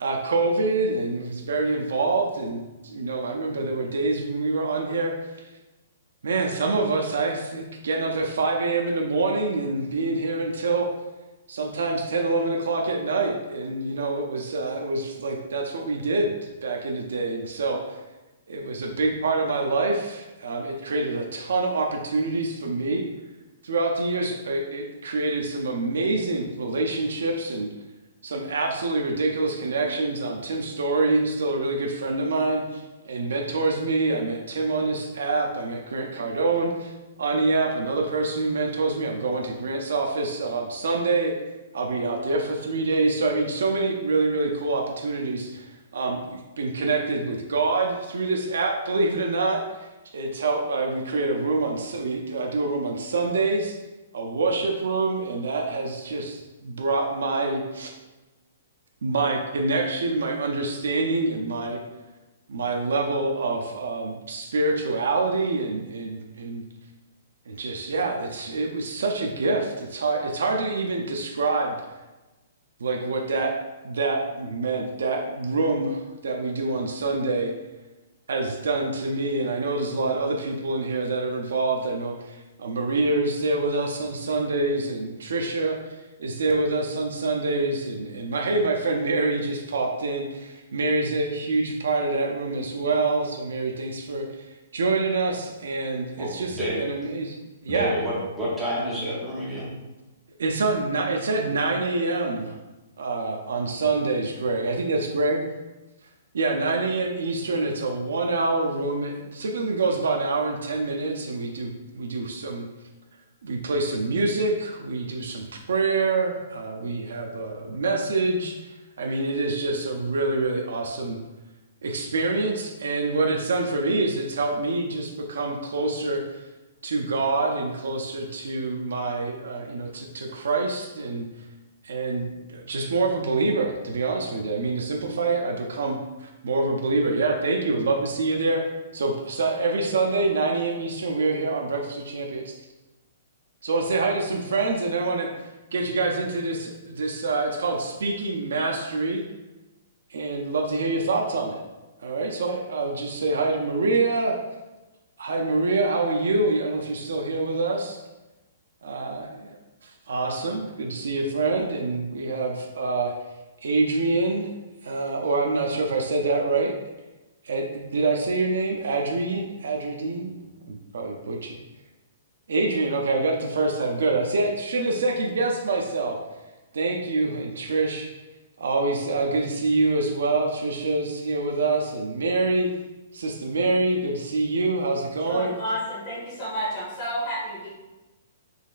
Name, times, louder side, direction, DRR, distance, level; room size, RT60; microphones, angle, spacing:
voice 1, 0.0-5.2 6.2-10.9 11.5-16.3 16.6-18.0 18.5-23.0 23.6-27.7 28.2-36.9 37.2-41.3 41.7-53.8 54.1-57.9 59.0-61.8 62.5-66.6 67.5-71.7 72.8-73.5 73.8-77.5 78.3-97.4 97.6-98.0 100.4-102.6 103.0-105.5 106.3-112.7 113.4-118.7 119.0-121.2 121.8-126.4 126.8-131.2 131.8-138.6 138.9-142.6 143.6-149.2 150.1-151.6 152.0-154.4 155.2-158.0 158.8-159.2 160.1-163.1 163.6-164.5 164.8-166.7 167.4-170.4 170.9-171.4 172.5-176.2 176.7-178.1 178.6-182.7 183.1-185.5, right 3 dB, 80° right, 1 dB, 0.4 m, -26 dB
voice 2, 96.2-96.8 97.7-99.7, equal, 5° right, -8 dB, 0.7 m, -29 dB
voice 3, 185.3-187.7, equal, 25° left, -8 dB, 1.3 m, -30 dB
3.9 x 3.1 x 2.4 m, 1.1 s
hypercardioid pair, 175°, 0 cm